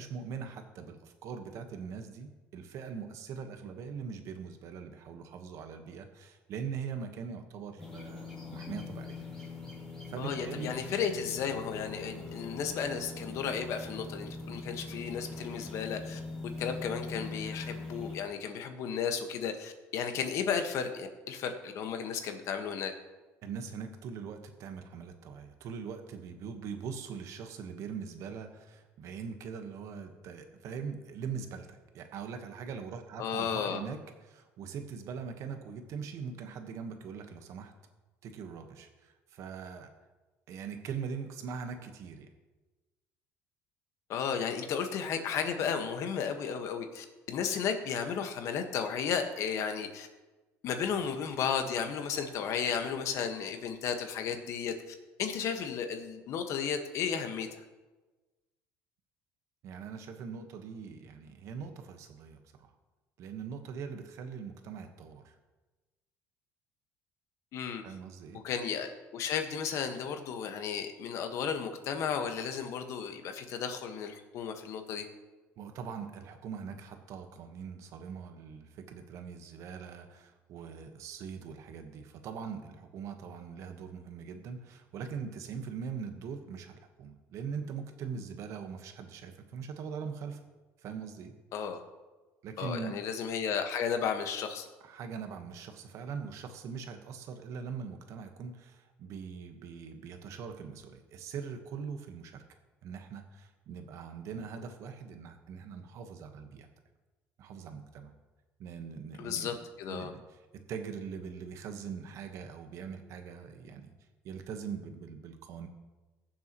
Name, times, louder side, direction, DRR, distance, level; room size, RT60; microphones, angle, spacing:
voice 1, 0.0-9.2 10.1-10.8 23.4-37.7 38.2-39.9 40.5-42.3 59.6-62.7 63.2-65.4 67.8-68.4 75.6-90.4 90.8-91.3 92.4-93.0 94.8-106.7 107.4-108.1 108.6-109.5 109.9-110.4 110.7-113.9 114.2-115.7, right 6 dB, 60° right, 6 dB, 1.3 m, -42 dB
sound 1, 7.8-18.2, left 3 dB, 10° left, 3.6 m, -42 dB
voice 2, 10.2-16.2 16.6-22.9 33.2-33.8 44.1-50.1 50.6-57.5 67.5-67.8 68.3-75.1 91.5-91.8 92.6-94.7 109.2-110.1, left 7 dB, 60° left, 6 dB, 1.4 m, -34 dB
21.5 x 7.2 x 3.1 m, 1.2 s
cardioid pair, 110°, 6 cm